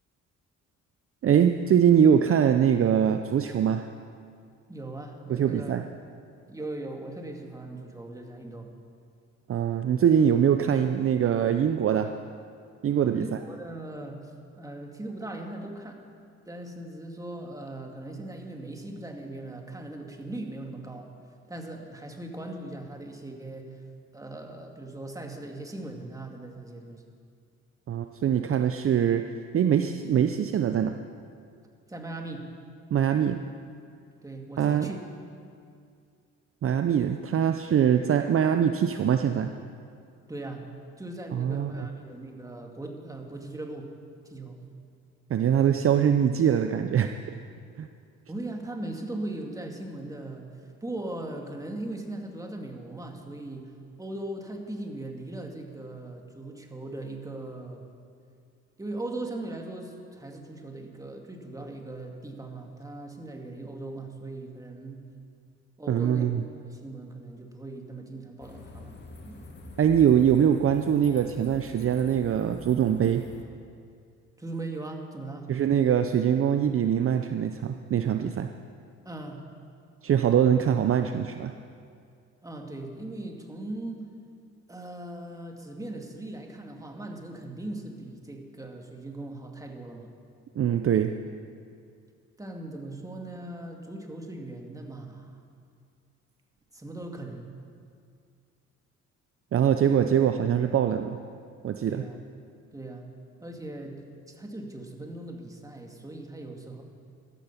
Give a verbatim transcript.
哎，最近你有看那个足球吗？有啊，足球比赛？我这个有有有，我特别喜欢足球这项运动。啊、你最近有没有看那个英国的英国的比赛？英国的呃，其实五大联赛都看，但是只是说呃，可能现在因为梅西不在那边了，看的那个频率没有那么高，但是还是会关注一下他的一些呃，比如说赛事的一些新闻啊等等这些东西。啊、所以你看的是，哎，梅西梅西现在在哪？在迈阿密，迈阿密。对，我经常他去。迈阿密，他是在迈阿密踢球吗？现在？对呀、就是在那个迈阿哦，密的那个国呃国际俱乐部踢球。感觉他都销声匿迹了的感觉。不会呀，他每次都会有在新闻的。不过可能因为现在他主要在美国嘛，所以欧洲它毕竟远离了这个足球的一个，因为欧洲相对来说是还是足球的一个最主要的一个地方嘛。它现在远离欧洲嘛，所以可能欧洲那边嗯，的新闻可能就不会那么经常报道它了。哎，你有有没有关注那个前段时间的那个足总杯？足球没有啊？怎么了？就是那个水晶宫一比零曼城那场那场比赛，嗯其实好多人看好曼城是吧？嗯，对，因为从呃纸面的实力来看的话，曼城肯定是比这个水晶宫好太多了嘛。嗯，对。但怎么说呢？足球是圆的嘛，什么都有可能。然后结果结果好像是爆冷了，我记得。对呀，对呀，而且它就九十分钟的比赛，所以它有时候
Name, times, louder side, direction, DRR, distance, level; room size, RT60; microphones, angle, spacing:
voice 1, 1.2-3.9 5.3-5.8 9.5-12.1 12.8-13.2 27.9-29.2 29.5-31.0 32.9-33.4 34.6-34.9 36.6-39.5 41.3-41.9 45.3-47.1 47.8-47.9 65.9-66.4 69.8-73.2 75.5-78.5 80.0-81.5 90.6-91.1 99.5-101.1 101.6-102.0, right 9 dB, 45° right, 7 dB, 0.6 m, -23 dB
voice 2, 4.7-5.8 6.5-8.7 13.2-14.3 14.6-16.0 16.5-21.1 21.5-23.7 24.1-27.0 31.9-32.5 34.2-35.0 40.3-40.7 41.0-43.9 44.3-44.6 48.3-50.5 50.8-53.7 54.0-57.8 58.8-65.0 65.8-66.3 66.6-69.4 74.4-75.5 79.1-79.5 82.4-84.1 84.7-90.1 92.4-95.4 96.7-97.5 101.8-102.2 102.7-103.1 103.4-104.0 104.3-106.8, right 2 dB, 10° right, 2 dB, 2.0 m, -39 dB
sound 1, 68.4-73.4, left 2 dB, 35° left, 1.8 m, -46 dB
14.0 x 13.0 x 5.8 m, 2.3 s
cardioid pair, 90°, 30 cm